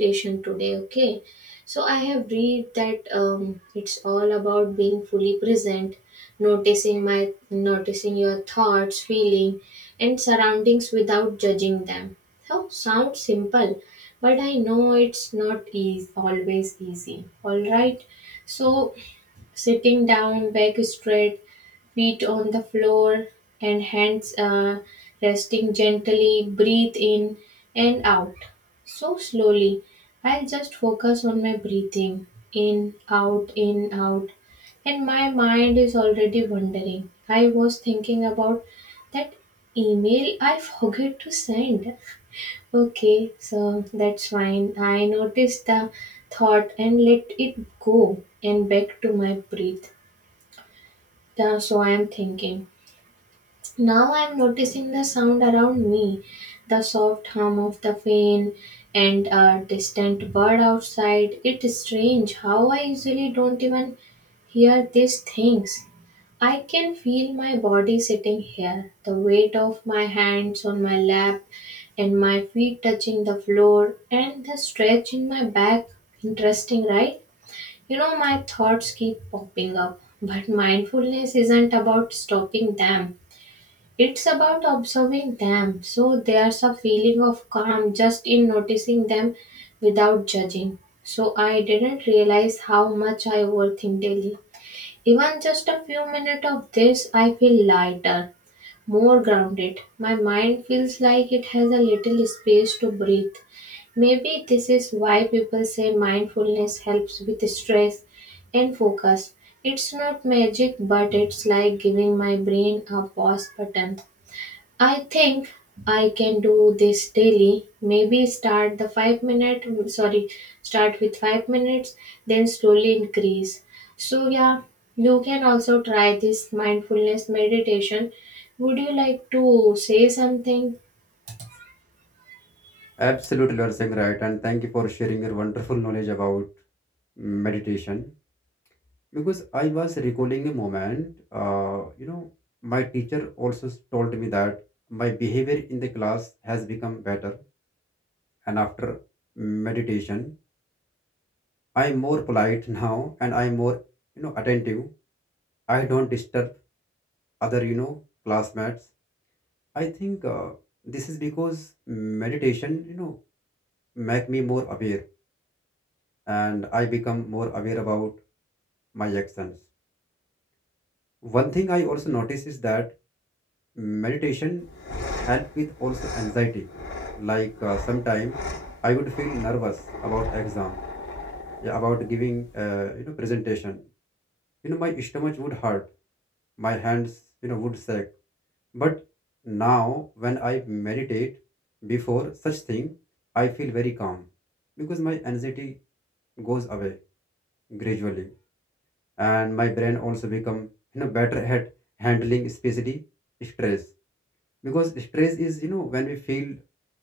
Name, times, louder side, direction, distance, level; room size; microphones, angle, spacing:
voice 1, 0.0-12.1 12.5-18.0 18.2-19.1 19.6-21.3 22.0-23.3 23.6-25.0 25.2-27.4 27.7-28.3 28.9-29.8 30.2-32.2 32.5-34.2 34.9-39.3 39.8-49.7 51.4-52.6 53.8-63.9 64.5-65.8 66.4-75.8 76.2-77.2 77.5-79.9 80.2-83.1 84.0-90.7 91.1-98.3 98.6-103.3 103.5-109.3 109.6-114.0 114.3-115.6 115.9-124.6 125.0-130.8, equal, 40° right, 0.4 m, -21 dB
voice 2, 133.0-136.4 137.2-138.1 139.1-142.3 142.6-144.5 144.9-147.4 148.5-149.0 149.4-150.3 151.7-153.8 154.2-154.9 155.7-156.5 157.4-158.0 158.3-158.7 159.7-160.5 160.9-163.1 164.0-165.0 166.3-168.1 168.9-169.5 171.2-172.8 173.8-174.6 175.1-176.7 177.2-178.4 178.8-180.8 181.6-183.8 184.6-185.8 186.6-187.1 187.4-188.0 188.7-188.9 189.4-191.3 191.8-192.9 193.3-194.2 194.8-195.7 196.4-197.0 197.7-198.3 199.2-200.7 200.9-201.6 202.0-203.0 203.4-203.8 204.6-206.6, right 1 dB, 15° left, 0.6 m, -26 dB
sound 1, 174.6-182.6, left 2 dB, 60° left, 0.6 m, -35 dB
2.6 x 2.1 x 2.9 m
head